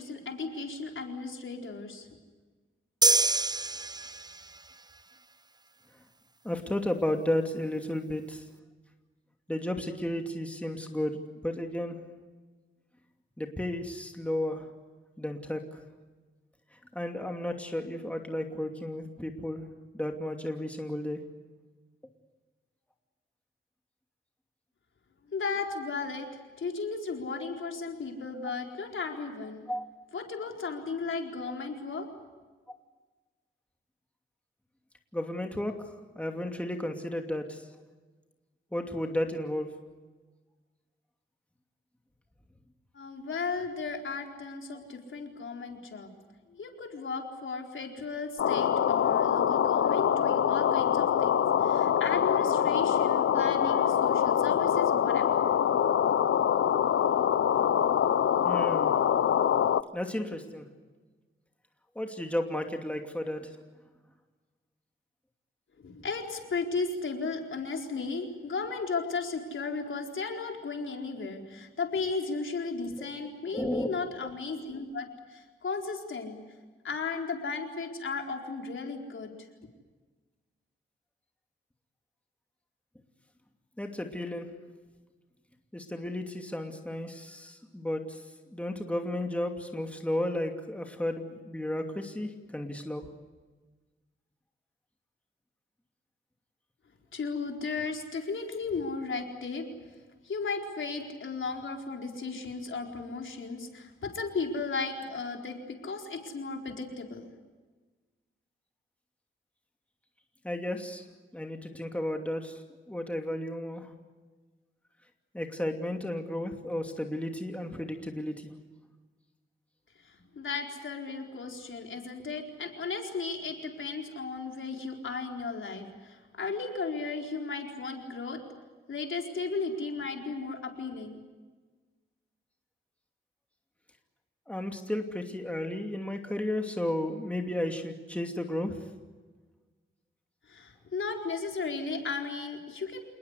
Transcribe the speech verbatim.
and educational administrators. I've thought about that a little bit. The job security seems good, but again, the pay is lower than tech. And I'm not sure if I'd like working with people that much every single day. That's valid. Teaching is rewarding for some people, but not everyone. What about something like government work? Government work? I haven't really considered that. What would that involve? Uh, well, there are tons of different government jobs. You could work for federal, state, or local government doing all kinds of things administration, planning, social services, whatever. Hmm, that's interesting. What's the job market like for that? It's pretty stable, honestly. Government jobs are secure because they are not going anywhere. The pay is usually decent, maybe not amazing, but consistent, and the benefits are often really good. That's appealing. The stability sounds nice, but don't government jobs move slower like I've heard bureaucracy can be slow? True, there's definitely more red tape. You might wait longer for decisions or promotions, but some people like uh, that because it's more predictable. I guess I need to think about that. What I value more excitement and growth, or stability and predictability. That's the real question, isn't it? And honestly, it depends on where you are in your life. Early career, you might want growth, later stability might be more appealing. I'm still pretty early in my career, so maybe I should chase the growth. Not necessarily, I mean, you can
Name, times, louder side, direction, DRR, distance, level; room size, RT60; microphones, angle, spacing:
voice 1, 0.0-2.1 25.3-26.3 26.6-29.6 30.1-32.1 42.9-46.1 46.5-55.3 65.8-76.4 76.8-79.3 97.1-99.7 100.2-107.3 120.0-128.4 128.9-131.2 140.5-143.0, left 4 dB, 70° left, 2 dB, 4.4 m, -35 dB
sound 1, 3.0-4.6, right 3 dB, 20° right, 0.7 m, -26 dB
voice 2, 6.4-8.4 9.5-11.2 11.4-12.0 13.4-14.7 15.2-15.8 16.9-19.6 19.9-21.2 29.7-29.8 35.1-35.7 36.1-37.6 38.7-39.7 58.4-58.9 59.9-60.7 61.9-63.5 73.0-73.1 73.5-73.9 83.8-84.5 85.7-88.2 88.5-93.1 110.4-111.1 111.3-112.6 112.9-113.9 115.3-118.5 134.5-138.8, left 1 dB, 5° left, 3 dB, 2.7 m, -33 dB
sound 2, 48.4-59.8, left 9 dB, 90° left, 0.8 m, -25 dB
28.0 x 20.5 x 8.2 m, 1.3 s
wide cardioid pair, 100°, 21 cm